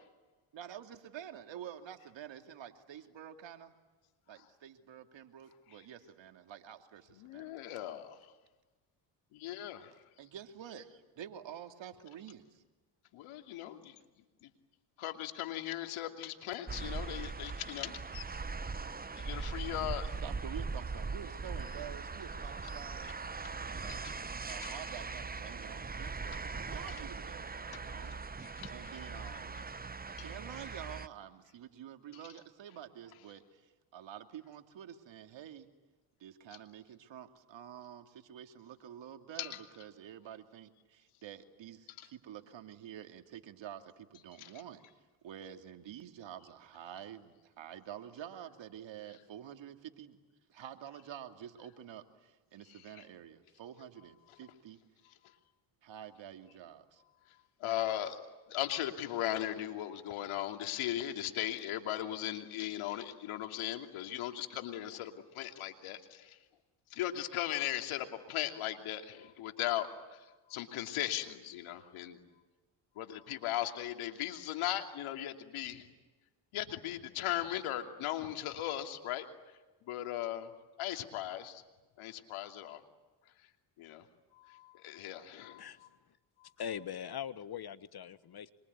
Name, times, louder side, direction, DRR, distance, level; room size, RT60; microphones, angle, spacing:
voice 1, 0.5-3.8 4.3-7.5 9.9-12.6 19.2-19.9 20.2-23.1 23.7-29.5 30.0-35.7 36.2-44.8 45.2-50.2 50.5-54.8 55.8-57.0, right 10 dB, 65° right, 6 dB, 2.8 m, -49 dB
voice 2, 7.2-8.2 9.3-9.9 13.1-14.0 14.4-14.5 15.0-18.3 19.2-20.1 23.3-23.5 23.9-24.0 24.6-24.7 27.9-28.1 28.4-28.7 39.4-39.7 44.4-44.5 53.0-53.1 57.6-58.2 58.5-66.4 66.9-70.2 70.5-72.2 73.0-75.9 76.5-79.3 79.9-80.5 80.8-81.6 82.0-82.8 83.8-84.0 84.4-85.9 86.4-86.5, left 12 dB, 80° left, 5 dB, 3.0 m, -38 dB
Small city, 16.7-31.1, right 4 dB, 20° right, 1.0 m, -40 dB
voice 3, 86.6-88.5, left 9 dB, 50° left, 14 dB, 1.5 m, -41 dB
26.5 x 23.5 x 9.7 m, 1.2 s
supercardioid pair, 75°, 49 cm